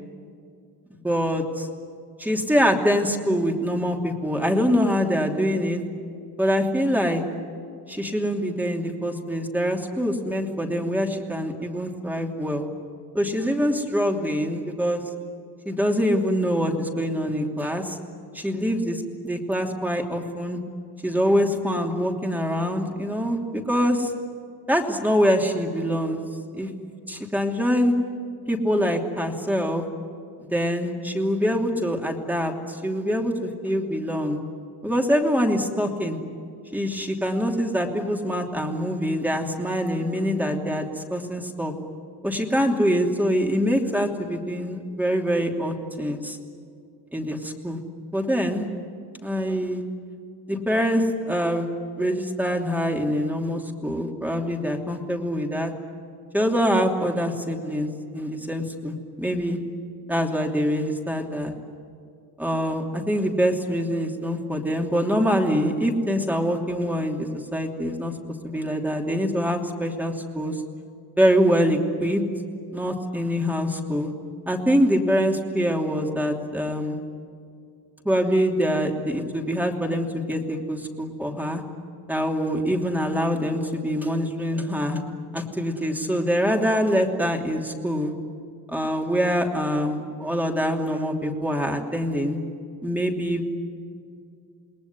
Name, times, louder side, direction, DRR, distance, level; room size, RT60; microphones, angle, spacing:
voice 1, 0.9-1.7 2.2-5.8 6.4-7.2 7.9-12.7 13.1-15.0 15.6-18.0 18.3-20.6 21.0-24.1 24.7-26.2 26.5-26.7 27.1-27.9 28.5-29.8 30.4-34.4 34.8-36.2 36.7-41.7 42.2-46.4 47.1-47.8 48.1-48.7 49.2-49.8 50.5-51.7 52.0-55.7 56.3-57.9 58.1-59.6 60.1-61.5 62.4-68.1 68.4-70.6 71.2-72.2 72.7-74.1 74.5-77.0 78.0-81.6 82.1-85.0 85.3-88.1 88.7-92.4 92.8-93.4, equal, 5° right, 2 dB, 2.9 m, -24 dB
28.5 x 20.5 x 9.7 m, 2.4 s
cardioid pair, 150°, 40 cm